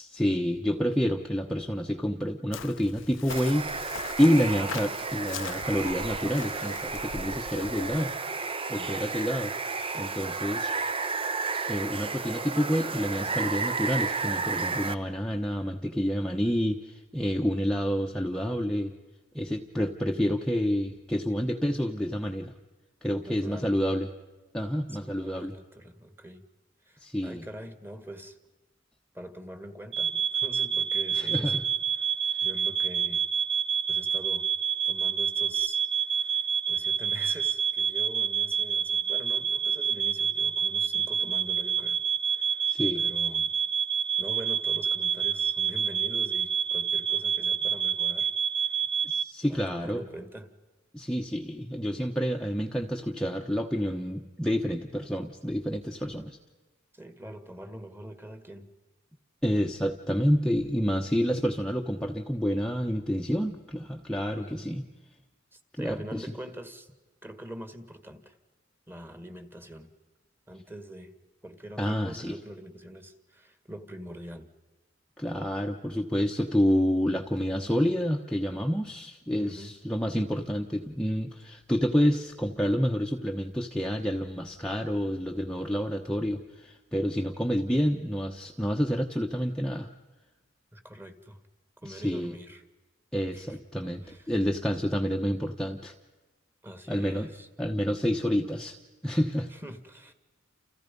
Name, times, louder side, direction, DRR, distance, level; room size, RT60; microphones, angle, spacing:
voice 1, 0.0-3.7 4.2-8.1 8.7-9.5 9.9-10.7 11.7-18.9 19.3-22.5 23.0-24.1 24.5-25.5 27.0-27.5 31.1-31.6 42.7-43.0 49.0-50.0 50.9-56.4 59.4-64.8 65.8-66.2 71.8-72.4 75.2-89.9 91.8-92.4 93.1-95.9 96.9-97.3 97.6-98.8 99.0-99.5, equal, 5° left, 1 dB, 1.1 m, -28 dB
Chirp tweet, 2.5-8.0, left 7 dB, 70° left, 0.7 m, -42 dB
Water, 3.3-14.9, right 4 dB, 30° right, 0.9 m, -32 dB
voice 2, 23.1-23.8 24.9-26.4 26.9-28.4 29.1-31.7 32.0-32.1 32.4-33.3 33.9-34.5 34.8-35.8 36.1-42.0 42.3-42.7 42.9-43.5 44.2-48.3 48.6-48.9 49.5-50.5 56.9-58.7 64.3-64.7 65.5-66.9 67.2-68.3 68.9-69.9 70.5-71.1 71.4-74.5 79.4-79.7 90.7-91.4 91.8-92.6 93.3-93.6 94.0-94.3 96.6-97.5 99.5-100.1, right 1 dB, 10° right, 9 dB, 1.9 m, -43 dB
sound 1, 29.9-49.2, right 7 dB, 70° right, 1.1 m, -28 dB
30.0 x 29.5 x 5.4 m, 1.2 s
head